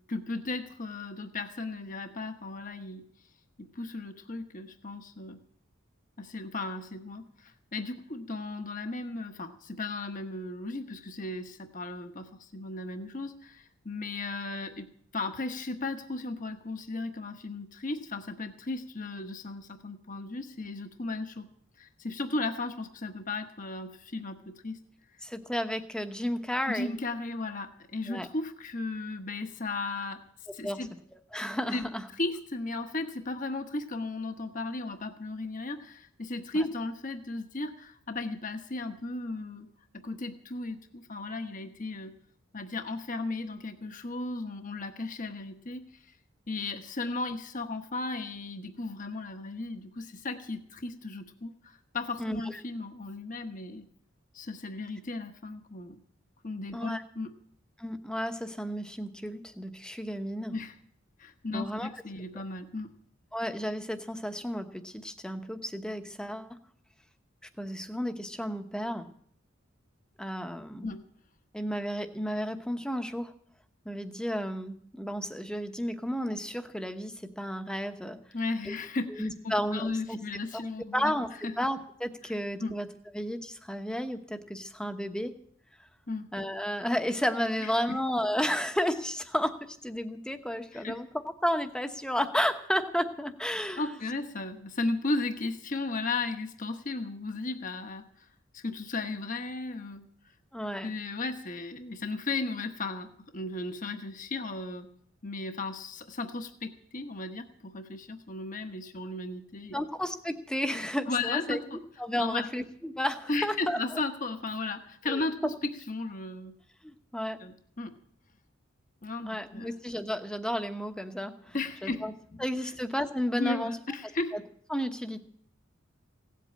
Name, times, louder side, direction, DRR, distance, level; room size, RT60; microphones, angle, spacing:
voice 1, 0.1-3.0 3.6-5.4 6.2-21.5 21.8-24.8 26.7-30.2 30.5-30.9 31.7-31.8 32.2-42.1 42.5-46.1 46.5-53.9 54.3-56.0 56.4-57.3 60.5-60.7 61.2-62.9 70.8-71.1 78.3-81.1 81.4-81.5 82.2-82.3 82.6-82.7 86.1-86.3 87.6-88.0 90.7-91.0 93.8-98.1 98.5-100.1 100.8-104.9 105.2-109.8 111.1-111.8 112.2-112.5 113.3-116.5 117.4-118.0 119.0-119.7 121.5-122.4 123.4-124.3, left 3 dB, 40° left, 7 dB, 1.1 m, -35 dB
voice 2, 25.2-26.9 28.1-28.3 30.6-30.9 31.3-32.0 36.5-36.6 52.2-52.6 56.7-57.0 57.8-60.5 61.5-61.9 63.3-66.6 67.6-69.1 70.2-70.9 71.5-73.3 73.8-78.2 78.6-78.7 79.1-80.2 80.5-80.6 80.9-81.3 81.6-82.9 83.1-85.3 86.3-91.1 91.4-93.9 100.5-100.9 109.7-114.0 115.1-115.5 116.8-117.4 119.2-121.5 121.8-122.1 122.4-123.7 124.3-124.4 124.7-125.2, equal, 5° left, 7 dB, 1.0 m, -32 dB
17.0 x 8.3 x 8.7 m, 0.63 s
head